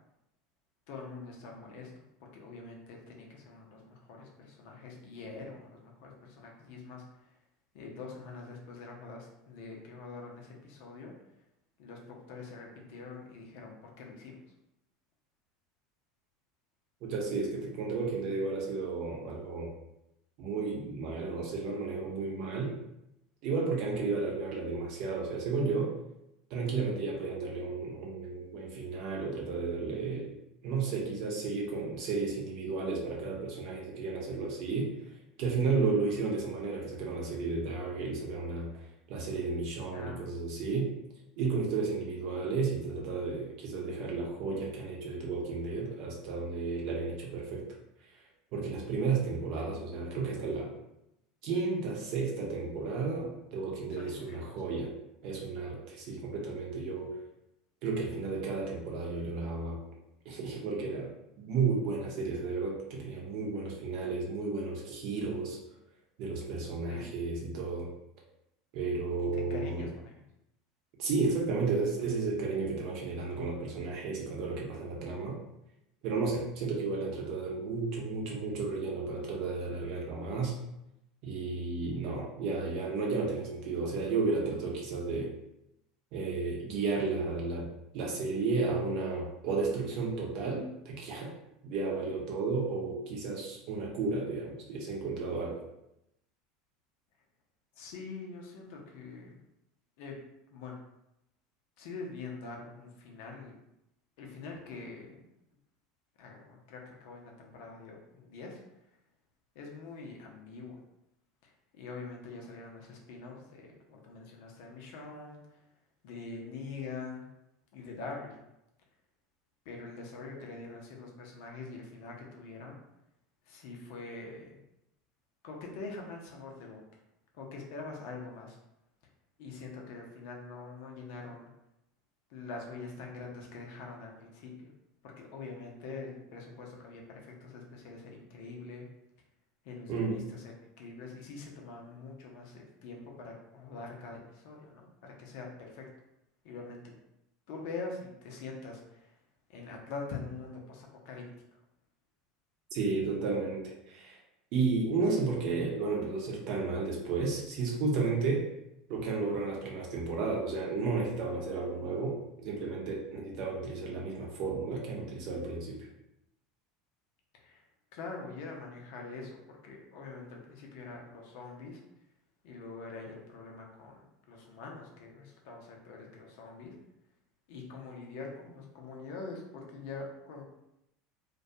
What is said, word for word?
todo el mundo está molesto, porque obviamente él tenía que ser uno de los mejores personajes, y era uno de los mejores personajes, y es más, eh, dos semanas después de, la rodas, de que rodaron ese episodio, los productores se arrepintieron y dijeron, ¿por qué lo hicimos? Muchas sí, es que te conté que te igual ha sido algo muy malo, no sé, lo han manejado muy mal. Igual porque han querido alargarla demasiado, o sea, según yo, tranquilamente ya podían darle un, un buen final o tratar de darle, no sé, quizás seguir con series individuales para cada personaje si querían hacerlo así, que al final lo, lo hicieron de esa manera, que sacaron la serie de Daryl, sacaron la, la serie de Michonne y Ah, cosas así, ir con historias individuales y tratar de quizás dejar la joya que han hecho de The Walking Dead hasta donde la habían hecho perfecto. Porque las primeras temporadas, o sea, creo que hasta la quinta, sexta temporada, The Walking Dead son es una increíbles. joya, es un arte, sí, completamente. Yo creo que al final de cada temporada yo lloraba, porque era muy buena serie, o sea, de verdad que tenía muy buenos finales, muy buenos giros de los personajes y todo. Y te encariñas con Pero ellos. sí, exactamente, es- ese es el cariño que te van generando con los personajes y con todo lo que pasa en la trama. Pero no sé, siento que igual han tratado de dar mucho, mucho, mucho relleno para tratar de alargarla más. Y no, ya, ya, no, ya no tiene sentido. O sea, yo hubiera tratado quizás de eh, guiar la, la, la serie a una o destrucción total, de que ya, ya valió todo, o quizás una cura, digamos, y se ha encontrado algo. Sí, yo siento que, eh, bueno, sí debían dar un final, el final que ah, bueno, creo que acabó en la temporada diez es muy ambiguo. Y obviamente ya salieron los spin-offs de, como tú mencionaste, de Michonne, de Negan y de Daryl. Pero el desarrollo que le dieron a ciertos personajes y el final que tuvieron, sí fue como que te deja mal sabor de boca. Como que esperabas algo más. Y siento que al final no, no llenaron las huellas tan grandes que dejaron al principio. Porque obviamente el presupuesto que había para efectos especiales era increíble, eh, los Mm, guionistas eran increíbles y sí se tomaba mucho más el tiempo para rodar cada episodio, ¿no? Para que sea perfecto. Y realmente tú veas y te sientas en Atlanta en un mundo postapocalíptico. sí, totalmente. Y no sé por qué lo han empezado a hacer tan mal después, si es justamente lo que han logrado en las primeras temporadas. O sea, no necesitaban hacer algo nuevo, simplemente necesitaban utilizar la misma fórmula que han utilizado al principio. Claro, y era manejar eso, porque obviamente al principio eran los zombies y luego era ya el problema con los humanos, que resultaban ser peores que los zombies, y cómo lidiar con las comunidades, porque ya, bueno,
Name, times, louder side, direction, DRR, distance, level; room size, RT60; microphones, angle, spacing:
voice 1, 0.9-7.4 7.7-11.1 11.8-14.4 39.9-40.3 53.9-54.6 66.9-67.1 69.2-70.2 97.7-99.4 100.0-100.2 100.5-100.8 101.8-103.6 104.2-105.2 106.2-108.6 109.5-110.8 111.4-115.7 116.0-117.3 117.7-118.4 119.6-122.8 123.4-124.6 125.4-126.8 127.3-128.6 129.4-131.5 132.3-134.7 135.0-138.9 139.6-145.9 146.4-146.9 147.5-149.2 149.5-151.3 167.4-167.6 167.9-171.8 172.4-176.7 177.5-180.4, left 4 dB, 65° left, 0 dB, 0.6 m, -44 dB
voice 2, 17.0-19.7 20.4-22.7 23.4-25.9 26.5-30.3 30.6-34.9 35.4-38.7 39.1-40.9 41.4-47.7 48.5-50.7 51.4-54.9 55.2-57.2 57.8-59.8 60.2-61.1 61.4-65.6 66.2-67.9 68.7-69.8 71.0-75.4 76.0-80.5 81.2-85.3 86.1-87.7 87.9-91.3 91.6-95.6 139.9-140.2 152.7-154.2 154.5-158.5 158.9-165.9, right 4 dB, 55° right, -2 dB, 0.7 m, -33 dB
2.3 x 2.2 x 2.7 m, 0.86 s
hypercardioid pair, 75°, 0 cm